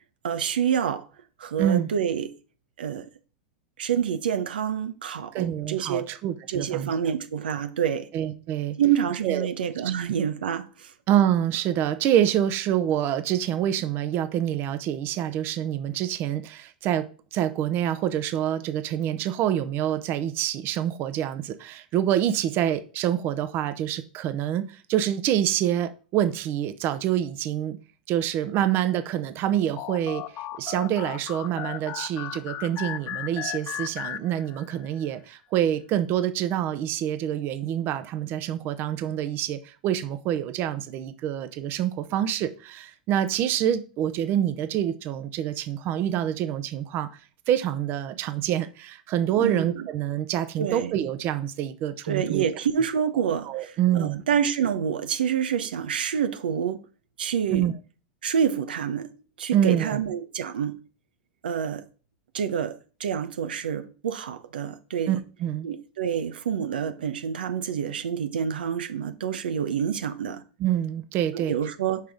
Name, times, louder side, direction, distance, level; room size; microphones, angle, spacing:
voice 1, 0.2-1.0 1.4-2.3 2.8-3.1 3.8-6.0 6.5-8.1 8.8-10.9 49.4-49.9 50.6-50.9 52.0-56.8 57.2-57.7 58.2-59.1 59.4-60.8 61.4-61.8 62.3-62.7 63.0-65.2 65.6-70.4 71.3-72.0, right 8 dB, 85° right, 0.8 m, -27 dB
voice 2, 1.6-1.9 5.3-6.9 8.1-8.8 9.2-9.5 9.8-9.9 11.1-17.0 17.3-27.8 28.1-47.1 47.5-52.4 53.5-54.2 57.5-57.7 59.5-60.0 65.1-65.7 70.6-71.6, right 11 dB, 45° right, 0.8 m, -26 dB
sound 1, 29.8-34.9, left 12 dB, 40° left, 0.6 m, -36 dB
5.9 x 5.0 x 6.0 m
hypercardioid pair, 110°, 5 cm